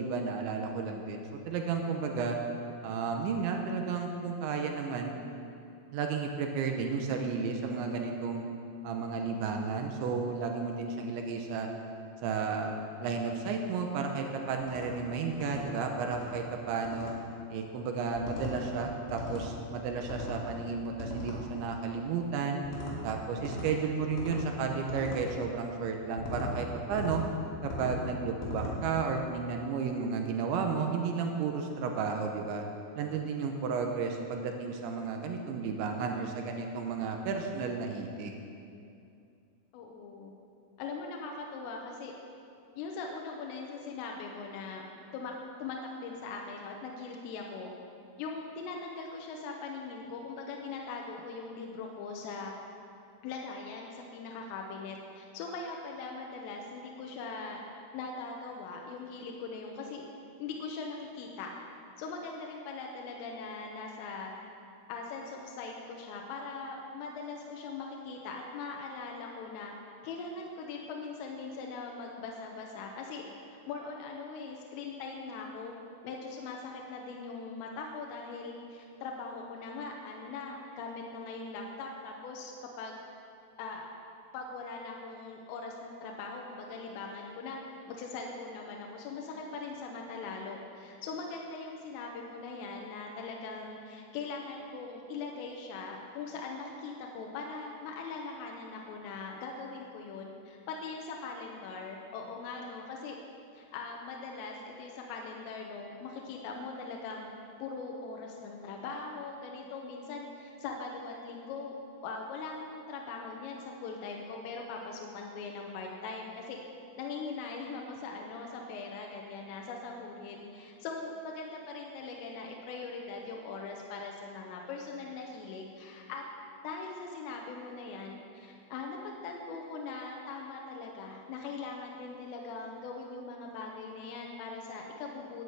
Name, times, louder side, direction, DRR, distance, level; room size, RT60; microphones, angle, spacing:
voice 1, 0.0-2.4 2.8-5.2 5.9-8.5 8.8-11.7 12.2-12.7 13.0-17.1 17.5-22.6 23.0-27.2 27.6-32.6 33.0-38.4, right 5 dB, 75° right, 3 dB, 3.0 m, -33 dB
sound 1, 14.6-14.9 15.3-15.6 16.1-16.3 16.8-17.1 18.2-18.6 19.1-19.5 20.0-20.4 21.0-21.4 22.6-23.0 23.4-23.7 24.1-24.4 24.9-25.2 26.2-26.5 26.9-27.2 27.6-28.0 28.4-28.8, left 2 dB, 55° left, 3.7 m, -38 dB
voice 2, 39.7-40.3 40.8-42.1 42.8-44.8 45.1-47.7 48.2-52.6 53.2-57.6 57.9-60.1 60.4-61.5 62.0-64.3 64.9-69.7 70.0-73.2 73.7-75.7 76.0-83.0 83.6-83.9 84.3-103.2 103.6-107.3 107.6-111.7 112.0-116.6 117.0-126.3 126.6-135.4, left 4 dB, 80° left, 0 dB, 3.5 m, -41 dB
11.0 x 9.2 x 8.0 m, 2.6 s
omnidirectional pair, 5.8 m